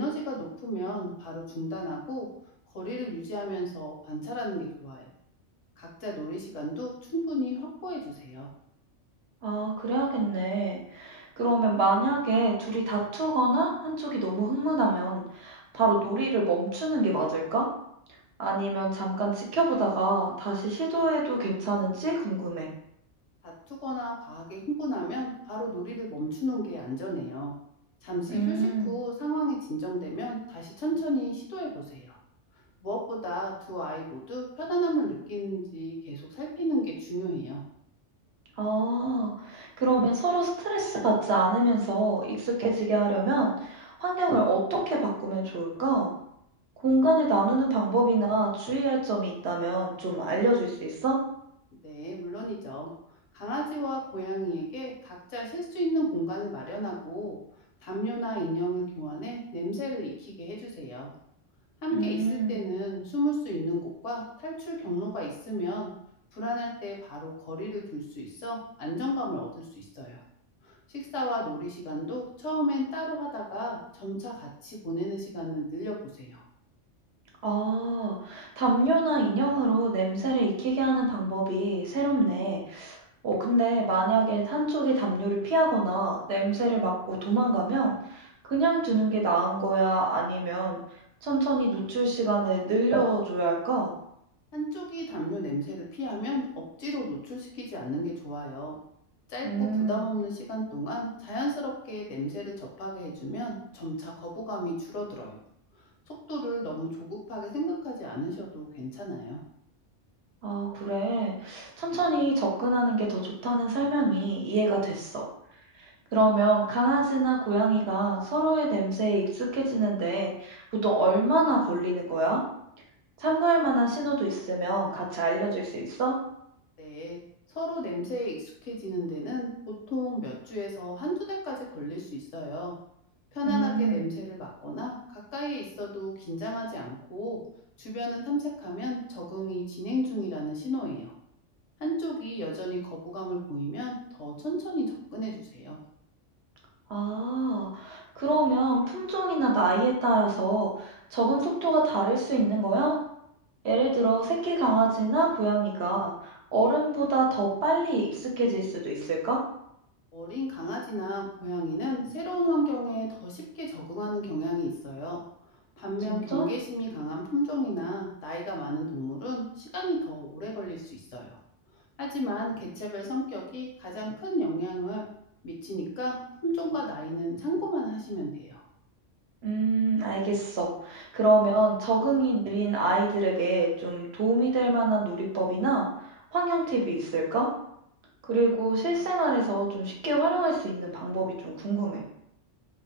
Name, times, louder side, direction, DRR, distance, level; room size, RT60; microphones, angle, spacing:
voice 1, 0.0-2.3 2.7-5.1 5.8-8.5 23.4-27.5 28.0-32.2 32.8-37.6 51.8-52.9 53.3-57.4 57.8-61.1 61.8-65.9 66.3-70.2 70.6-76.4 94.5-98.8 99.3-105.4 106.1-109.4 126.8-127.2 127.5-132.7 133.3-137.4 137.8-141.1 141.8-145.8 160.1-165.2 165.8-171.4 172.0-175.0 175.4-178.6, equal, 80° left, -1 dB, 1.0 m, -33 dB
voice 2, 9.4-17.7 18.4-22.7 28.3-28.9 38.6-46.1 46.8-51.2 61.9-62.6 77.4-83.0 83.2-90.8 91.2-93.9 99.4-100.0 110.4-115.2 116.1-122.4 123.2-126.2 133.4-134.0 146.9-153.0 153.6-159.4 166.1-166.5 179.4-187.5 188.3-192.0, right 2 dB, 65° right, -1 dB, 0.8 m, -26 dB
2.6 x 2.1 x 2.6 m, 0.73 s
omnidirectional pair, 1.2 m